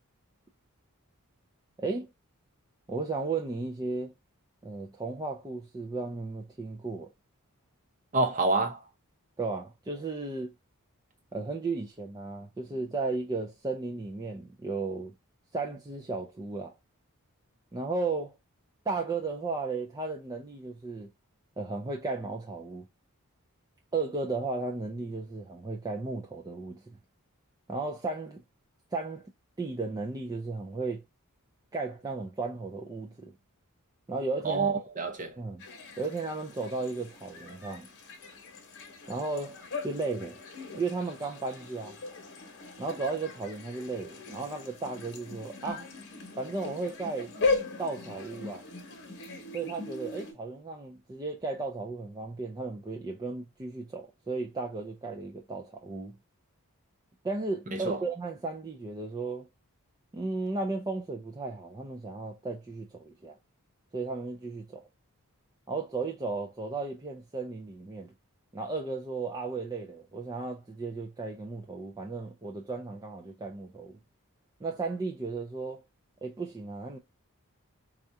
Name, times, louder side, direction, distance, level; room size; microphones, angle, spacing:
voice 1, 2.9-4.1 4.6-7.1 9.4-10.5 11.3-15.1 15.5-16.7 17.7-18.4 18.9-21.1 21.6-22.9 23.9-27.0 27.7-28.4 28.9-29.3 29.6-31.0 31.7-33.3 34.1-34.7 35.4-35.6 36.0-37.9 39.1-39.6 39.8-40.4 40.7-42.0 42.8-45.9 46.4-47.3 47.8-48.7 49.5-56.2 57.2-59.5 60.1-63.4 63.9-64.9 65.7-68.1 68.5-74.0 74.6-75.8 76.2-77.0, right 3 dB, 15° right, 0.4 m, -35 dB
voice 2, 8.1-8.9 34.4-35.4 57.7-58.0, right 3 dB, 35° right, 0.8 m, -28 dB
sound 1, 35.6-50.3, left 3 dB, 55° left, 1.0 m, -38 dB
4.5 x 2.4 x 2.6 m
head